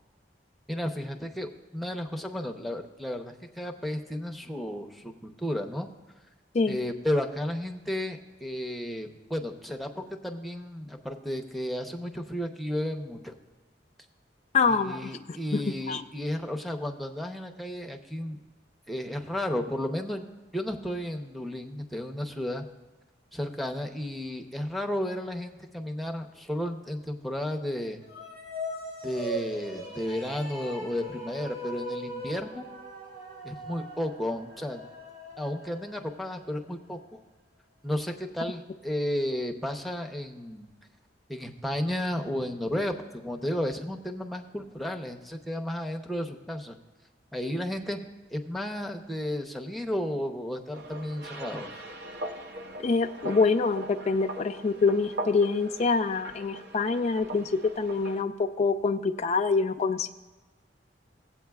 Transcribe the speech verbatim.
Mira, fíjate que una de las cosas, bueno, la, la verdad es que cada país tiene su, su cultura, ¿no? Sí, Eh, pero acá la gente, eh, bueno, será porque también, aparte de que hace mucho frío, aquí llueve mucho. ah, Y, y, y es, o sea, cuando andas en la calle, aquí eh, es raro, por lo menos yo no estoy en Dublín, estoy en una ciudad cercana, y es raro ver a la gente caminar solo en temporadas de, de, de verano o de primavera, pero en el invierno es muy poco, o sea, aunque anden arropadas, pero es muy poco. No sé qué tal eh, pasa en, en España o en Noruega, porque como te digo, a veces es un tema más cultural, la gente se queda más adentro de su casa. Ahí la gente es más de salir o, o estar también encerrados. eh, bueno, depende. Por ejemplo, mi experiencia en España al principio también era un poco complicada. Yo no conocía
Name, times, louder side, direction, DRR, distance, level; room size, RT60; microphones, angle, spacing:
voice 1, 0.7-5.9 6.7-13.3 14.7-18.4 18.9-20.3 20.5-22.7 23.3-28.0 29.0-32.7 33.4-34.8 35.4-37.0 37.8-40.7 41.3-46.8 47.3-48.1 48.3-51.7, left 1 dB, ahead, 2 dB, 0.7 m, -33 dB
voice 2, 14.5-16.0 52.8-60.1, left 4 dB, 40° left, 6 dB, 0.4 m, -26 dB
sound 1, 28.0-36.5, equal, 50° right, 2.1 m, -39 dB
sound 2, 50.7-58.2, right 1 dB, 65° right, 0.7 m, -40 dB
17.5 x 8.1 x 2.3 m, 1.2 s
head